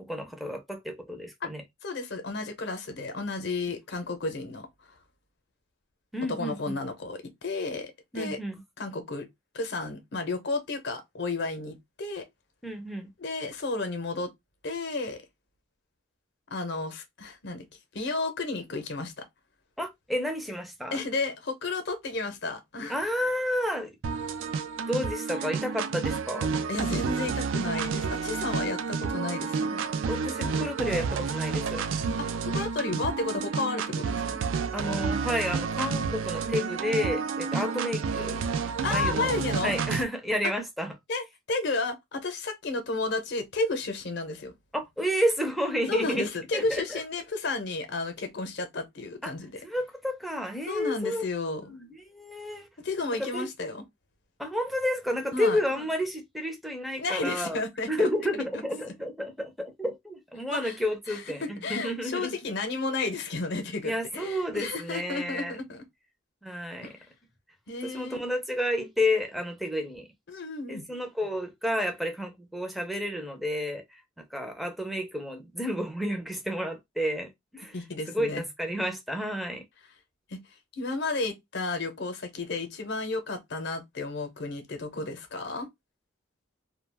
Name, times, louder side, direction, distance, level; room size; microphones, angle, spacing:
voice 1, 0.0-1.6 6.1-6.8 8.1-8.6 12.6-13.1 19.8-21.1 22.9-23.9 24.8-26.5 30.1-31.9 34.7-38.4 38.8-39.3 39.6-40.9 44.7-47.0 49.2-49.3 49.6-51.3 51.7-52.7 53.2-53.5 54.4-57.6 57.9-62.3 63.8-65.6 66.4-66.9 67.8-70.1 70.7-77.8 78.1-79.6, left 1 dB, ahead, 0.5 m, -31 dB
voice 2, 1.8-5.0 6.3-8.4 8.8-9.3 9.5-12.2 13.2-14.3 14.6-15.2 16.5-17.7 17.9-19.2 20.9-23.1 26.7-29.9 32.2-34.4 38.8-39.7 40.4-40.5 41.1-44.5 45.9-49.6 50.7-51.7 52.8-53.8 55.3-55.6 57.0-58.4 58.8-58.9 60.5-60.8 61.1-65.8 66.8-67.0 67.7-68.2 70.3-70.9 77.7-78.5 80.3-80.4 80.8-85.7, left 3 dB, 55° left, 0.7 m, -32 dB
sound 1, 24.0-40.0, right 5 dB, 70° right, 0.3 m, -30 dB
2.3 x 2.2 x 3.2 m
head